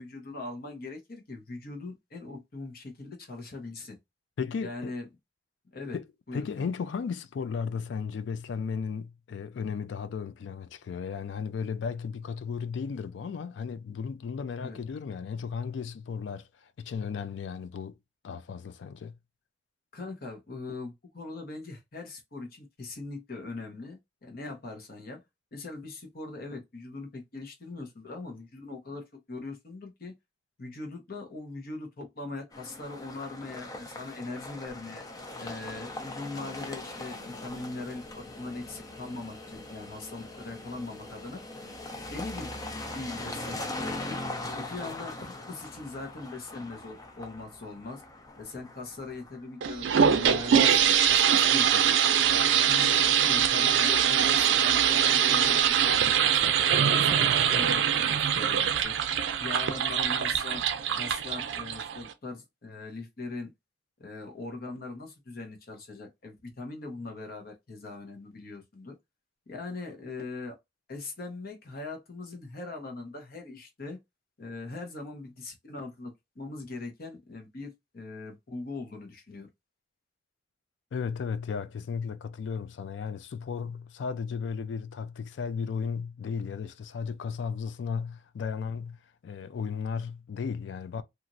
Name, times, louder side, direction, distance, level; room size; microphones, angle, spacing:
voice 1, 0.0-4.0 4.6-5.1 5.7-6.0 6.3-6.7 14.6-14.8 19.9-25.2 25.5-30.1 30.6-35.0 35.4-41.4 42.1-42.5 42.9-44.2 44.5-48.0 48.4-52.2 52.6-56.5 56.8-59.0 59.4-60.6 60.9-63.5 64.0-69.0 69.5-70.6 70.9-74.0 74.4-79.5, left 3 dB, 55° left, 0.9 m, -41 dB
voice 2, 4.4-4.9 5.9-6.0 6.3-17.9 18.2-19.2 80.9-89.0 89.2-91.0, left 6 dB, 75° left, 0.3 m, -35 dB
sound 1, 32.5-49.5, left 2 dB, 20° left, 0.5 m, -41 dB
sound 2, 49.6-62.1, right 8 dB, 90° right, 0.4 m, -23 dB
3.0 x 2.5 x 2.5 m
head